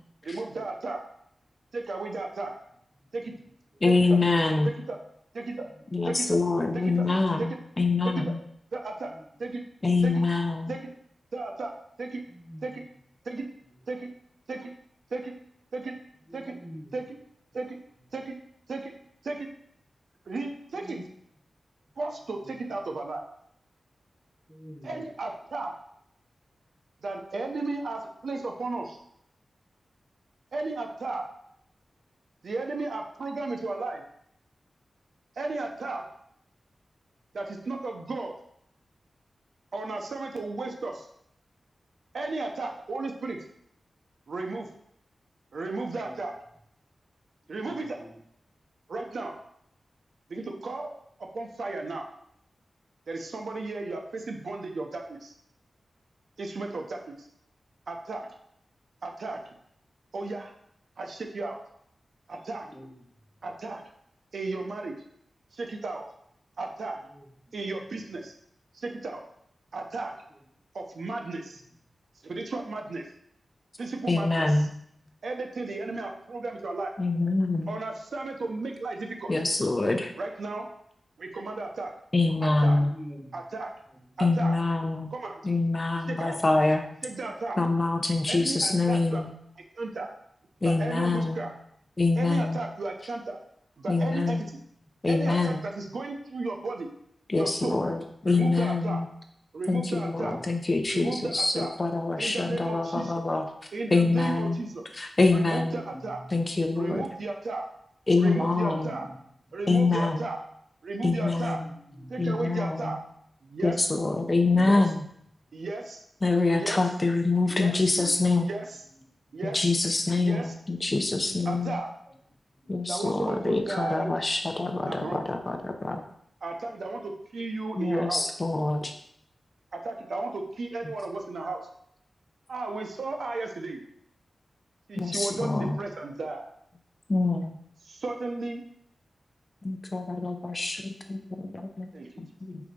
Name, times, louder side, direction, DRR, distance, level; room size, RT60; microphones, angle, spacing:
voice 1, 0.2-1.0 1.7-2.5 3.1-3.3 3.9-4.1 4.9-5.0 5.3-5.7 6.0-6.3 6.7-7.0 7.4-7.5 8.0-8.2 8.7-9.1 9.4-9.6 10.0-10.2 10.7-10.8 11.3-11.7 12.0-12.2 12.6-12.8 13.2-13.4 13.9-14.1 14.5-14.7 15.1-15.3 15.7-15.9 16.3-16.5 16.9-17.2 17.5-17.8 18.1-18.3 18.7-18.9 19.2-19.5 20.3-21.0 22.0-23.2 24.8-25.7 27.0-29.0 30.5-31.2 32.4-34.0 35.4-36.0 37.3-38.3 39.7-41.1 42.1-43.4 44.3-44.7 45.5-46.3 47.5-48.0 48.9-49.3 50.3-50.9 51.3-52.1 53.1-55.3 56.4-57.1 57.9-58.3 59.0-59.4 60.1-60.5 61.0-61.6 62.3-62.7 63.4-63.8 64.3-64.9 65.5-66.0 66.6-67.0 67.5-68.3 68.7-69.2 69.7-70.1 70.7-71.6 72.2-73.1 73.8-74.7 75.2-76.9 77.7-79.3 80.1-80.7 81.2-81.9 82.4-82.8 83.3-83.7 84.2-84.6 85.1-85.4 86.1-86.4 87.0-87.6 88.3-89.2 89.8-90.1 90.6-91.5 92.1-93.4 93.8-94.5 95.1-96.9 97.3-97.8 98.2-99.0 99.5-100.4 100.9-101.7 102.2-103.2 103.7-104.8 105.3-106.2 106.7-107.7 108.2-109.1 109.5-110.4 110.8-111.6 112.1-113.0 113.4-113.9 114.5-114.8 115.5-116.0 116.5-116.9 117.5-117.8 118.4-118.8 119.3-119.7 120.2-120.5 121.4-121.9 122.9-124.2 124.9-125.2 126.4-128.2 129.7-131.7 132.5-133.8 134.9-136.5 137.8-138.6 141.9-142.1, right 3 dB, 75° right, 3 dB, 0.9 m, -34 dB
voice 2, 3.8-4.7 5.9-8.4 9.8-10.8 74.1-74.7 77.0-77.7 79.3-80.1 82.1-82.9 84.2-85.1 85.4-86.8 87.6-89.3 90.6-91.4 92.0-92.6 93.9-94.5 95.0-95.6 97.3-99.1 99.7-103.5 103.9-104.6 105.0-105.8 106.3-107.0 108.1-108.9 109.7-110.3 111.0-111.7 112.2-113.0 113.6-115.0 116.2-118.5 119.4-121.8 122.7-126.0 127.8-128.9 135.0-135.8 137.1-137.6 139.6-141.9 142.2-142.6, left 3 dB, 30° left, 5 dB, 0.7 m, -25 dB
voice 3, 12.3-12.7 16.3-16.9 20.8-21.0 22.3-22.7 24.5-25.0 46.0-46.2 47.6-48.1 62.7-62.9 67.2-67.3 71.4-71.5 82.8-83.4 100.0-100.4 103.0-103.1 104.1-104.4 105.8-106.3 108.6-109.2 111.7-112.4 114.0-114.2 117.9-118.2 119.3-119.4 122.6-122.7, equal, 15° right, 0 dB, 1.4 m, -45 dB
4.9 x 4.0 x 5.1 m, 0.70 s
wide cardioid pair, 85°, 0 cm